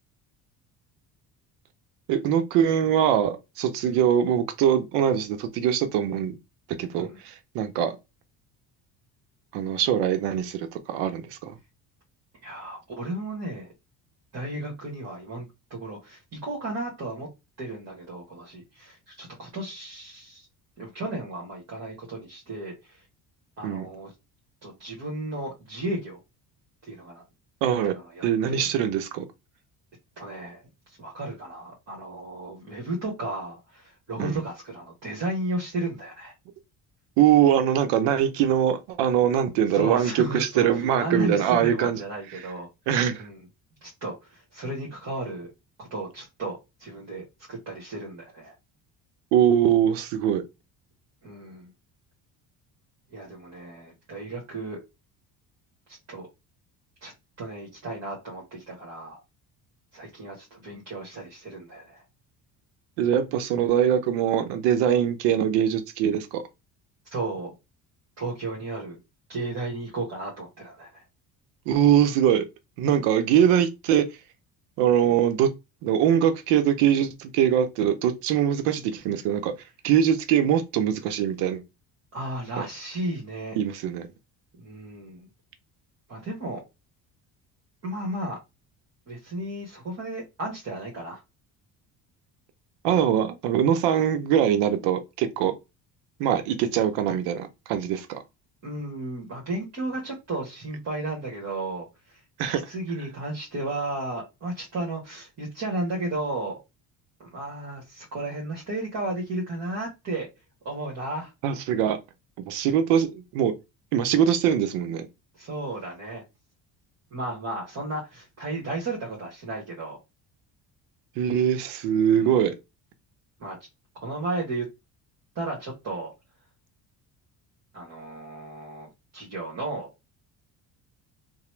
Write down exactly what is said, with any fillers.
え、宇野くんは卒業、もう僕と同じで卒業したと思うんだけど、なんか、あの、将来何するとかあるんですか？いやー、俺もね、大学には今のところ行こうかなとは思ってるんだけど、今年。ちょっと今年、でも去年はあんま行かないことにして、あうん。のーと自分の自営業っていうのかな、っあ、ていうはい。え、のをやって何してるんですか？えっとね、わかるかなあの、ウェブとか、ロゴとうん。か作るあのデザインをしてるんだよね。おー、あの、なんか、ナイキの、あの、なんて言うんだろう、そう湾曲してそうそう。るマークみたいな、あああんなにすごいう感じ。いもんじゃないけど、うん、ちょっと、それに関わることをちょっと自分で作ったりしてるんだよね。おー、すごい。うん。いや、でもね、大学、ちょっと、ちょっとね、行きたいなって思ってきたから、最近はちょっと勉強したりしてるんだよね。えじゃあ、やっぱその大学もデザイン系の芸術系ですか？そう、東京にある芸大に行こうかなと思ってるんだよね。おー、すごい。なんか、芸大って、あの、ど、音楽系と芸術系があって、どっちも難しいって聞くんですけど、なんか、芸術系もっと難しいみたいな、ああ、らしいね。言いますよね。うん。まあでも、まあまあ、別にそこまでアンチではないかな。あのは、あの宇野さんぐらいになると結構、まあ、いけちゃうかなみたいな感じですか？うん、まあ勉強がちょっと心配なんだけど、息継ぎに関しては、まあちょっとあの、言っちゃなんだけど、まあそこら辺の人よりかはできるかなって思うな。さすが。仕事し、もう、今仕事してるんですもんね。そうだね。まあまあ、そんな大、大それたことはしないけど、ええすごうん。い。まあ、ちこの前で言ったらちょっと、あのー企業の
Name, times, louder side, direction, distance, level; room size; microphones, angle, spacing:
voice 1, 2.1-6.3 6.8-8.0 9.5-11.5 23.6-23.9 27.6-27.9 28.2-29.3 34.2-34.3 37.2-42.0 42.9-43.2 49.3-50.4 63.0-66.4 71.7-72.5 72.8-74.1 74.8-75.5 75.8-79.5 79.8-81.6 82.6-82.7 83.6-84.1 92.8-95.5 96.2-98.2 102.4-102.6 111.4-112.0 112.4-113.5 113.9-115.1 121.2-122.5, right 9 dB, 90° right, 0.7 m, -22 dB
voice 2, 12.4-13.7 14.3-17.3 17.6-20.5 20.8-23.0 23.6-24.1 24.6-26.2 26.8-27.2 27.8-28.7 30.2-36.3 39.7-42.7 43.2-43.4 43.8-45.5 45.8-48.5 51.2-51.7 53.1-54.8 55.9-56.3 57.0-57.1 57.4-59.2 59.9-62.0 67.1-67.5 68.2-69.0 69.3-71.0 82.1-83.6 84.6-85.3 86.1-86.6 87.8-88.4 89.1-91.2 98.6-102.2 102.5-106.6 107.2-110.3 110.6-111.3 115.3-116.2 117.1-120.0 122.2-122.4 123.4-123.6 124.0-124.7 125.3-126.1 127.7-129.9, right 2 dB, 40° right, 1.2 m, -34 dB
2.8 x 2.1 x 3.1 m
cardioid pair, 100°, 40 cm